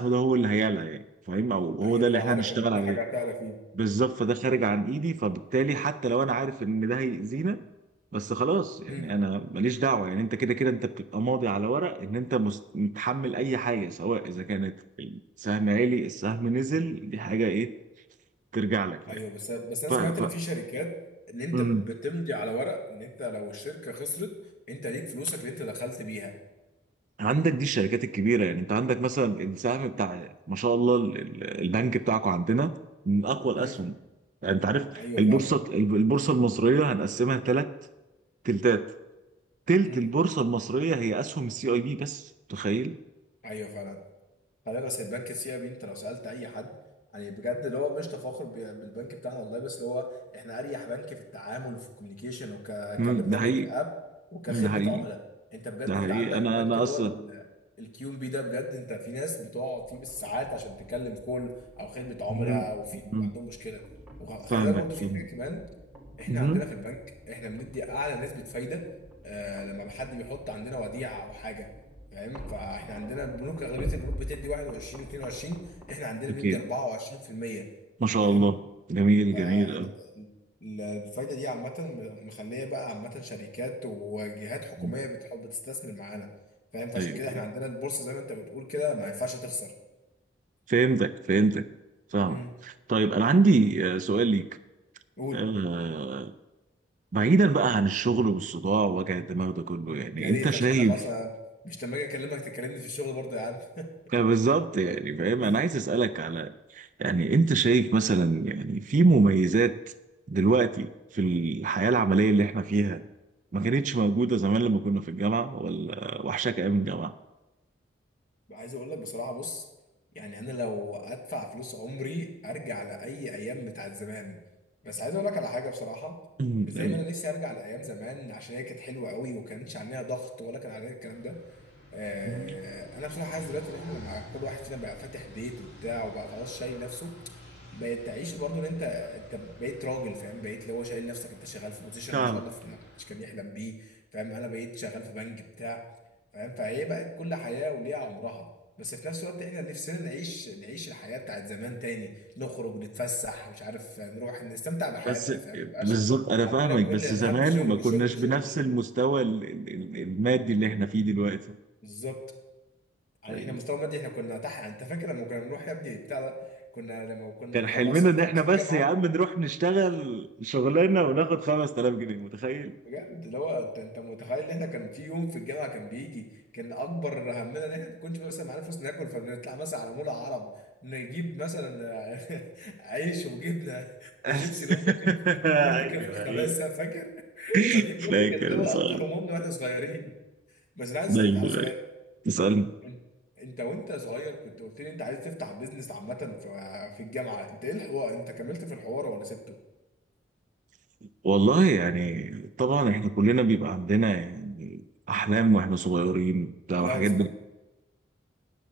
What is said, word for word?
هو ده هو اللي هيعلى يعني، فاهم؟ او هو ده ايوه، اللي احنا عمرك ما هنشتغل تجيب حاجه عليه. هتعلى فيه. بالظبط، فده خارج عن ايدي، فبالتالي حتى لو انا عارف ان ده هيأذينا، بس خلاص يعني انا ماليش دعوه. يعني انت كده كده انت بتبقى ماضي على ورق ان انت مست- متحمل اي حاجه، سواء اذا كانت السهم عالي السهم نزل، دي حاجه ايه ترجع لك ايوه، يعني. بس بس انا ف سمعت ف ان في شركات ان انت مم. بتمضي على ورق ان انت لو الشركه خسرت انت ليك فلوسك اللي انت دخلت بيها. عندك دي الشركات الكبيره، يعني انت عندك مثلا السهم بتاع ما شاء الله ال- ال- البنك بتاعكم عندنا من اقوى امم. الاسهم. يعني انت عارف ايوه البورصه فعلا. البورصه المصريه هنقسمها ثلاث تلتات. تلت امم. البورصه المصريه هي اسهم السي اي بي بس، تخيل. ايوه فعلا. خلي بس البنك السي بي، انت لو سالت اي حد يعني بجد اللي هو مش تفاخر ب- بالبنك بتاعنا والله، بس اللي هو احنا اريح بنك في التعامل وفي الكوميونيكيشن وك مم، ده كليفرنج حقيقي. اب ده وكخدمه حقيقي. عملاء. انت بجد ده انت حقيقي. عندك انا بنك انا اللي هو اصلا الكيو ام بي ده، بجد انت في ناس بتقعد فيه بالساعات عشان تكلم كول او خدمه عملاء مم، او في مم، عندهم مشكله. وخلي بالك فاهمك برضه في حاجه فاهم. كمان، احنا عندنا في مم، البنك احنا بندي اعلى نسبه فايده آه لما حد بيحط عندنا وديعه او حاجه. فاهم؟ فاحنا عندنا البنوك اغلبيه البنوك بتدي واحد وعشرين اتنين وعشرين، احنا عندنا بندي اكيد. اربعة وعشرين في المية. ما شاء فاهم؟ الله، جميل جميل قوي. فالفايده دي عامه مخليه بقى عامه شركات وجهات حكوميه بتحب تستثمر معانا. فاهم؟ فعشان كده احنا ايوه، عندنا البورصه زي ما انت بتقول كده ما ينفعش تخسر. فهمتك فهمتك فاهم. مم. طيب انا عندي آه، سؤال ليك. قول. آه، بعيدا بقى عن الشغل والصداع ووجع الدماغ ده كله، يعني يا انت ريت عشان انا خلاص شايف. أنا مش لما اجي اكلمك تكلمني في الشغل برضه يا عم. آه، بالظبط يعني فاهم، انا عايز اسالك على، يعني انت شايف مثلا يعني في مميزات دلوقتي في الحياه العمليه اللي احنا فيها ما كانتش موجوده زمان لما كنا في الجامعه، ولا وحشك ايام الجامعه؟ عايز اقول لك بصراحه، بص يعني انا لو ادفع فلوس عمري ارجع لاي ايام بتاعت زمان. بس عايز اقول لك على حاجه بصراحه، أمم، مش زي ما انا نفسي ارجع لايام زمان عشان هي كانت حلوه قوي وما كانش عليها ضغط ولا كان عليها الكلام ده. آه انا بصراحه حاسس دلوقتي ان احنا لما كل واحد فينا بقى فاتح بيت وبتاع وبقى خلاص شايل نفسه، بقيت تعيش برضه ان انت انت بقيت راجل. فاهم؟ بقيت اللي هو شايل نفسك، انت شغال في بوزيشن ما شاء الله فاهم. في ما حدش كان يحلم بيه. فاهم؟ انا بقيت شغال في بنك بتاع. فاهم؟ فهي بقت كل حياه وليها عمرها. بس في نفس الوقت احنا نفسنا نعيش نعيش الحياه بتاعت زمان تاني، نخرج نتفسح مش عارف نروح نستمتع بس بحياتنا. فاهم؟ ما يبقاش بالظبط انا عندنا فاهمك، كل بس الهم زمان ما شغل كناش شغل شغل. بنفس المستوى ال- ال- المادي اللي احنا فيه دلوقتي. بالظبط. يعني احنا ايوه، مستوى مادي احنا كنا تحت. انت فاكر لما كنا بنروح يا ابني بتاع ده؟ كنا لما كنا كان حلمنا بنخلص ان احنا نخلص بس يا عم الجامعه. نروح نشتغل شغلانه وناخد خمس تلاف جنيه، متخيل؟ بجد اللي هو انت انت متخيل ان احنا كان في يوم في الجامعه كان بيجي كان اكبر همنا ان احنا ما كناش مثلا معانا فلوس ناكل، فبنطلع مثلا على مول العرب نجيب مثلا عيش وجبنه وشيبسي نقوم واكلين كل كده في ايوه ايوه، الخباثه. فاكر؟ فدي بجد كانت فاكر بتبقى اكتر صح. همومنا واحنا صغيرين. بس انا عايز اسالك على ايوه ايوه، سؤال. اسالني. انت انت وانت صغير كنت قلت لي انت عايز تفتح بيزنس عامه في في الجامعه. انت ايه الحوار؟ انت كملت في الحوار ولا سبته؟ والله يعني طبعا احنا كلنا بيبقى عندنا يعني احلام واحنا صغيرين بتاع كلها حاجات. هندسه.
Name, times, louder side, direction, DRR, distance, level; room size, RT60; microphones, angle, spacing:
voice 1, 0.0-3.0 3.8-7.6 8.1-17.7 18.5-19.2 19.9-20.3 21.5-21.8 27.2-32.7 33.1-34.0 34.4-37.7 38.4-38.9 39.7-43.0 53.0-53.7 54.5-55.0 55.9-57.1 62.3-62.6 63.1-63.3 64.5-65.2 66.3-66.6 76.4-76.6 78.0-78.6 78.9-79.9 84.8-84.9 86.9-87.2 90.7-91.7 92.1-94.5 95.3-96.3 97.1-101.0 104.1-109.8 110.3-113.1 113.5-117.1 126.4-127.0 132.3-132.5 142.1-142.4 155.1-161.6 163.3-163.6 167.5-172.8 184.2-186.5 187.5-189.0 191.1-191.7 192.2-192.7 201.2-207.3, right 4 dB, 40° right, 11 dB, 0.4 m, -26 dB
voice 2, 1.8-3.5 8.9-9.0 19.1-20.9 21.3-24.3 24.7-26.3 33.6-33.7 34.9-35.5 39.8-40.0 43.4-44.0 44.6-46.7 47.1-53.9 54.3-55.2 55.5-57.4 57.8-63.8 64.2-65.6 66.2-66.9 67.3-68.9 69.2-71.7 72.1-75.6 75.9-77.7 78.2-78.5 79.3-80.3 80.6-86.3 86.7-89.7 92.3-92.5 95.2-95.4 100.1-101.3 101.6-103.9 105.4-105.5 118.5-119.6 120.1-124.4 124.8-126.1 126.7-131.4 131.9-137.1 137.7-142.8 143.1-145.8 146.3-148.5 148.8-155.9 156.4-158.6 161.8-162.2 163.2-168.8 172.8-176.3 176.5-180.5 180.8-188.1 188.5-190.1 190.8-191.7 192.8-192.9 193.4-199.5 206.8-207.3, left 1 dB, 45° left, 1 dB, 1.7 m, -35 dB
sound 1, 59.8-76.0, equal, 5° right, 1.7 m, -44 dB
sound 2, 131.1-143.2, left 1 dB, 60° left, 3.4 m, -49 dB
9.3 x 6.3 x 8.6 m, 1.0 s
head